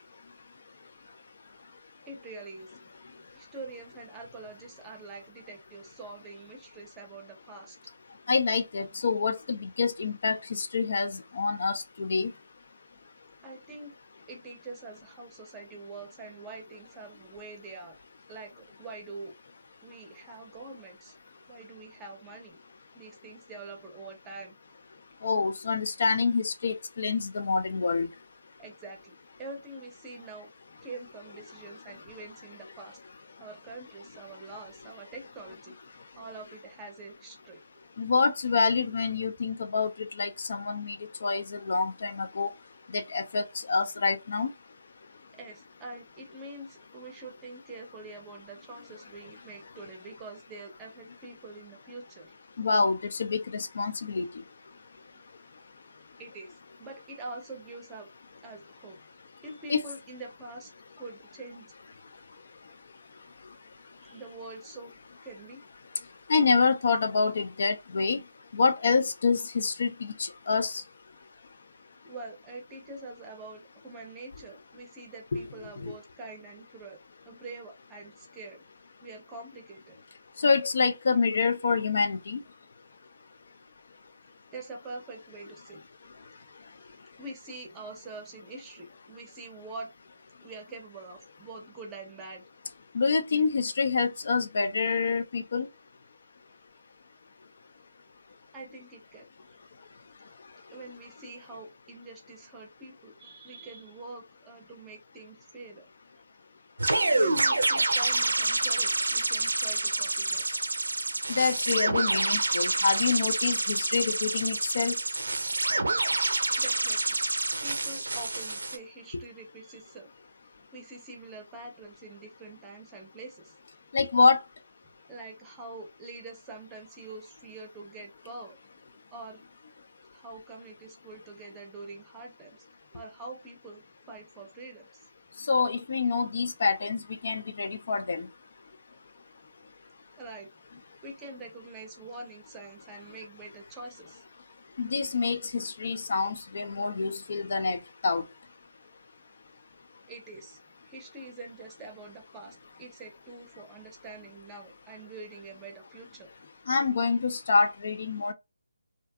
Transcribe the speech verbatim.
It really is. Historians and archaeologists are like detectives solving mysteries about the past. I like that. So, what's the biggest impact history has on us today? I think it teaches us how society works and why things are where they are. Like, why do we have governments? Why do we have money? These things developed over time. Oh, so understanding history explains the modern world. Exactly. Everything we see now came from decisions and events in the past. Our countries, our laws, our technology, all of it has a history. What's valid when you think about it like someone made a choice a long time ago that affects us right now? Yes, and it means we should think carefully about the choices we make today because they'll affect people in the future. Wow, that's a big responsibility. It is, but it also gives up us hope. If people If in the past could change the world, so can we? I never thought about it that way, what else does history teach us? Well, it teaches us about human nature. We see that people are both kind and cruel, brave and scared. We are complicated. So it's like a mirror for humanity. That's a perfect way to say. We see ourselves in history. We see what we are capable of, both good and bad. Do you think history helps us better people? I think it can. When we see how injustice hurt people, we can work uh, to make things fairer. When we see kindness and courage, we can try to copy that. That's really meaningful. Have you noticed history repeating itself? Definitely. People often say history repeats itself. We see similar patterns in different times and places, Like what? like how leaders sometimes use fear to get power, or how communities pull together during hard times, or how people fight for freedoms. So, if we know these patterns, we can be ready for them. Right. We can recognize warning signs and make better choices. This makes history sounds way more useful than I thought. It is. History isn't just about the past, it's a tool for understanding now and building a better future. I'm going to start reading more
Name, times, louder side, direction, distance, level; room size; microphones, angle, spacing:
voice 1, 2.1-2.9 3.3-7.8 13.4-14.0 14.3-18.0 18.3-19.3 19.8-21.2 21.5-22.6 22.9-24.6 28.6-30.5 30.8-33.0 33.4-35.8 36.1-37.6 45.3-52.3 55.1-55.2 56.2-58.1 58.4-59.0 59.4-61.7 64.0-65.6 72.1-77.0 77.2-78.6 79.0-80.0 84.5-85.8 87.2-89.9 90.4-92.4 98.5-99.3 100.7-105.9 107.1-110.6 116.2-117.2 117.6-120.1 120.7-123.5 125.1-128.6 129.1-129.4 130.1-135.1 140.2-140.5 141.0-144.2 150.1-156.3, right 2 dB, 15° right, 0.7 m, -45 dB
voice 2, 8.3-12.3 25.2-28.1 38.0-39.9 40.2-41.0 41.2-42.5 42.9-44.5 52.6-54.3 59.7-59.8 66.3-68.2 68.5-70.8 75.3-75.4 75.8-75.9 80.4-82.4 92.9-95.7 111.3-115.0 123.9-124.4 135.5-138.3 144.8-148.2 156.7-158.3, left 4 dB, 50° left, 0.4 m, -27 dB
sound 1, 106.8-118.8, right 2 dB, 75° right, 0.5 m, -27 dB
2.5 x 2.4 x 2.2 m
figure-of-eight pair, 155°, 0 cm